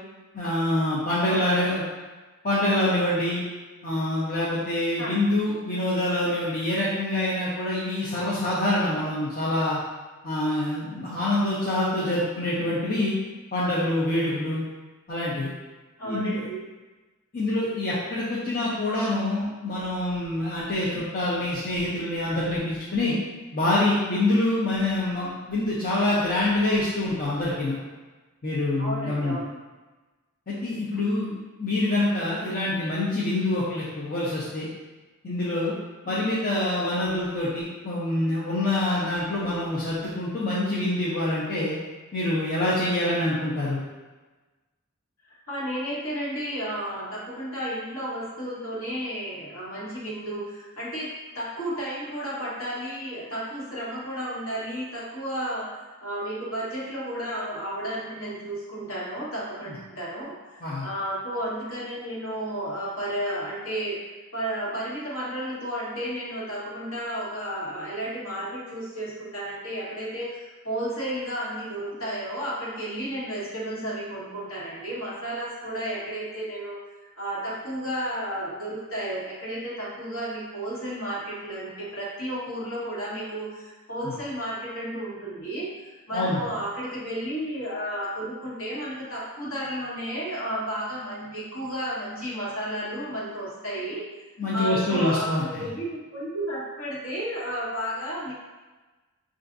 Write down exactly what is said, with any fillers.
ఆహ్, పండగలు పండగలవనివ్వండి, ఆహ్, లేకపోతే విందు వినోదాలవనివ్వండి, ఏ రకంగా అయినా కూడా ఇవి సర్వసాధారణం. మనం చాలా ఆహ్, ఆనందోత్సాహాలతో జరుపుకునేటువంటివి పండగలు, వేడుకలు అలాంటివి. ఇందులో అవునండి. ఇందులో ఎక్కడికొచ్చినా కూడాను మనం అంటే చుట్టాలని, స్నేహితుల్ని అందరిని పిలుచుకొని భారీ విందులు మన మ విందు చాలా గ్రాండ్‌గా ఇస్తూ ఉంటాం అందరికీను. మీరు అవునండి. గమనించి అవును. అయితే ఇప్పుడు మీరు గనక ఇలాంటి మంచి విందు ఒకళ్ళకి ఇవ్వాల్సొస్తే, ఇందులో పరిమిత వనరులతోటి హ్మ్, ఉన్న దాంట్లో మనం సర్దుకుంటూ మంచి విందు ఇవ్వాలంటే మీరు ఎలా చేయాలని అనుకుంటారు? ఆ! నేనైతేనండి ఆహ్, తప్పకుండా ఇంట్లో వస్తువులతోనే ఆహ్, మంచి విందు అంటే తక్కువ టైం కూడా పట్టాలి, తక్కువ శ్రమ కూడా ఉండాలి, తక్కువ ఆహ్, మీకు బడ్జెట్‌లో కూడా అవ్ అవ్వడానికి నేను చూసుకుంటాను. తప్పకుండాను. ఆహా! ఆహ్, సో, అందుకనే నేను ఆహ్, పర అంటే ప పరిమిత వనరులతో అంటే నేను తప్పకుండా ఒక ఆహ్, ఎలాంటి మార్కెట్ చూస్ చేసుకుంటానంటే ఎక్కడైతే హోల్‌సేల్‌గా అన్నీ దొరుకుతాయో అక్కడికెళ్ళి నేను వెజిటబుల్స్ అవి కొనుక్కుంటానండి. మసాలాస్ కూడా ఎక్కడైతే నేను ఆహ్, తక్కువగా దొరుకుతాయో, ఎక్కడైతే తక్కువగా మీకు హోల్‌సేల్ మార్కెట్‌లు అంటే ప్రతి ఒక్క ఊర్లో కూడా మీకు ఆ! హోల్‌సేల్ మార్కెట్ అంటూ ఉంటుంది. మనము అవునండి. అక్కడికి వెళ్ళి ఆహ్, కొనుక్కుంటే మనకు తక్కువ ధరలోనే ఆహ్, బాగా మం ఎక్కువగా మంచి మసాలాలు మనకి వస్తాయి. మంచి ఆహ్, సో, వస్తువులు వస్తా ఉంటాయి. అక్కడికెళ్ళి కొంచెం ఖర్చు పెడితే ఆహ్, బాగా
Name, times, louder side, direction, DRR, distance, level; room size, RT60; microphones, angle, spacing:
voice 1, 0.3-1.8 2.4-3.4 3.8-9.8 10.2-13.1 13.5-14.6 15.1-15.5 16.0-16.4 17.3-23.1 23.5-27.7 28.4-29.4 30.5-34.7 35.2-35.7 36.1-41.7 42.1-43.8 60.6-60.8 86.1-86.4 94.4-95.6, left 1 dB, 45° left, -8 dB, 0.6 m, -26 dB
voice 2, 1.3-1.6 5.0-5.2 16.0-16.6 20.8-21.0 28.8-29.5 36.0-36.2 45.2-55.7 56.0-64.0 64.3-94.1 94.5-98.3, right 1 dB, 70° left, -7 dB, 1.5 m, -32 dB
5.6 x 2.5 x 2.5 m, 1.2 s
head